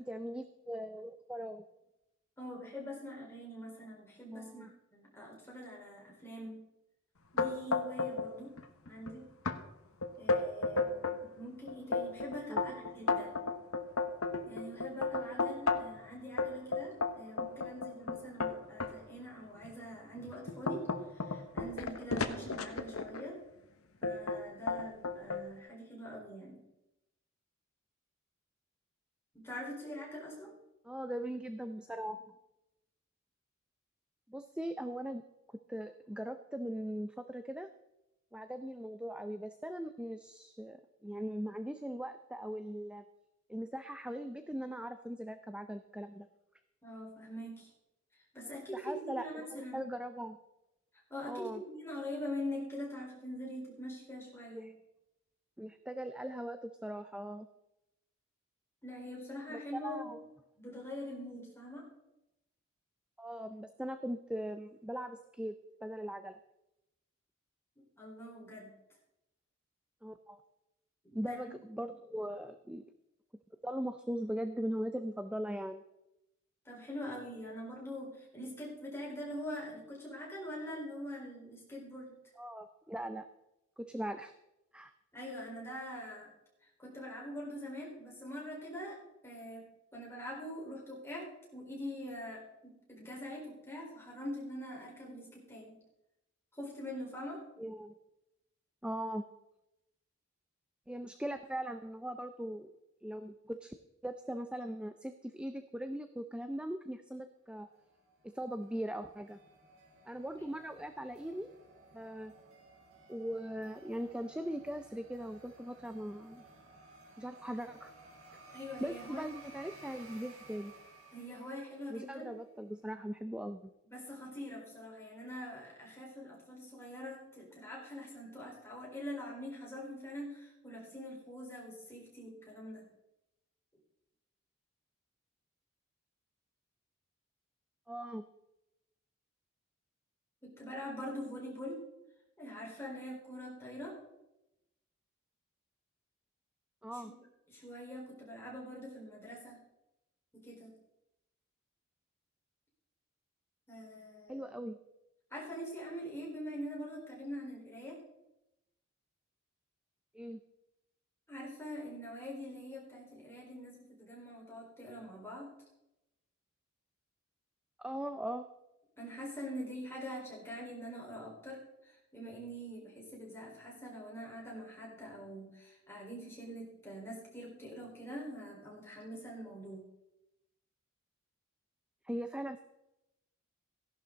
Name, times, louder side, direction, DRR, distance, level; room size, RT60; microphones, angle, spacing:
voice 1, 0.0-1.6 4.3-4.7 12.5-12.9 30.8-32.3 34.3-35.2 35.7-37.7 38.3-43.0 43.5-46.3 48.5-50.4 51.3-51.6 54.5-54.7 55.6-57.5 59.5-60.2 63.2-66.4 70.0-70.4 71.1-72.8 73.6-75.8 82.4-83.3 83.8-84.3 84.7-84.9 97.6-98.0 98.8-99.3 100.9-102.7 103.0-103.7 104.0-107.7 108.2-109.4 110.1-111.5 111.9-112.3 113.1-116.4 117.2-117.9 118.8-120.7 121.9-123.6 137.9-138.3 146.8-147.1 154.3-154.8 160.1-160.4 167.8-168.5 182.0-182.6, equal, 5° right, 8 dB, 0.4 m, -40 dB
voice 2, 2.4-6.6 7.3-8.5 8.8-9.3 10.2-13.4 14.4-20.8 21.1-23.4 24.0-26.6 29.3-30.5 46.8-47.7 48.3-49.9 51.1-54.7 58.8-60.2 60.6-61.8 68.0-68.7 71.0-71.4 76.6-82.2 85.1-86.3 86.8-89.0 89.2-89.7 89.9-91.3 91.5-95.8 96.5-97.4 118.5-119.2 121.1-122.3 123.8-132.8 140.4-141.8 142.4-144.0 146.9-147.1 147.5-149.6 150.3-150.7 153.7-154.5 155.3-158.0 161.3-165.5 169.0-179.8, equal, 10° left, -3 dB, 4.5 m, -44 dB
sound 1, 7.4-8.3 8.6-9.1 9.5-9.6 10.0-11.2 11.7-16.0 16.4-18.9 19.5-19.7 20.2-23.2 24.0-24.4 24.7-25.4, left 3 dB, 80° left, 1.2 m, -33 dB
sound 2, 107.6-122.3, right 3 dB, 75° right, 4.0 m, -57 dB
16.0 x 11.5 x 3.9 m, 0.90 s
head